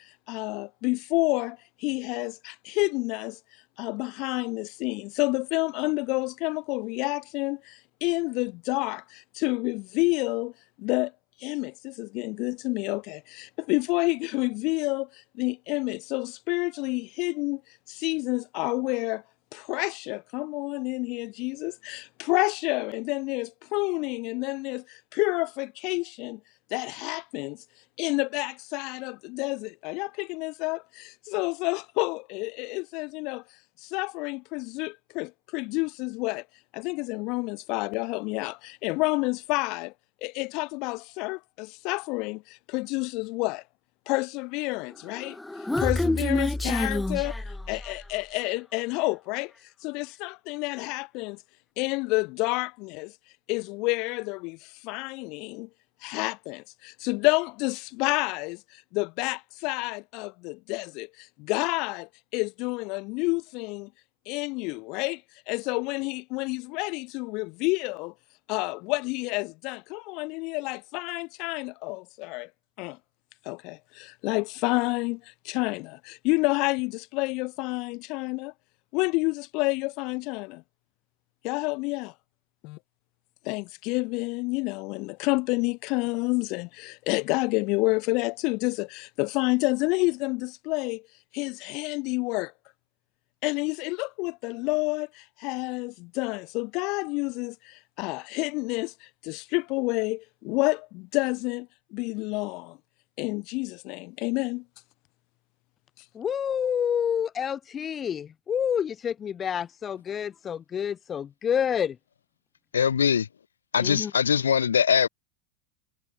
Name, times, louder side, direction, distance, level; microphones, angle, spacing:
voice 1, 0.0-3.4 3.8-10.5 10.8-11.1 11.4-17.6 17.9-19.2 19.5-26.4 26.7-27.6 28.0-33.4 33.8-36.4 36.7-39.9 40.2-43.6 44.1-45.4 45.8-47.4 47.7-49.5 49.8-51.4 51.8-53.1 53.5-55.7 56.0-63.9 64.3-65.2 65.5-68.1 68.5-72.5 72.8-73.0 73.4-78.5 78.9-80.6 81.4-82.1 82.6-82.8 83.4-91.0 91.3-92.5 93.4-102.8 103.2-104.6, left 27 dB, 50° left, 2.6 m, -29 dB
Human voice, 45.1-48.1, left 2 dB, 5° left, 1.4 m, -28 dB
voice 2, 106.1-112.0 113.8-114.1, left 8 dB, 30° left, 1.1 m, -28 dB
voice 3, 112.7-113.3 113.7-115.1, left 7 dB, 80° left, 2.1 m, -22 dB
figure-of-eight pair, 85°, 0 cm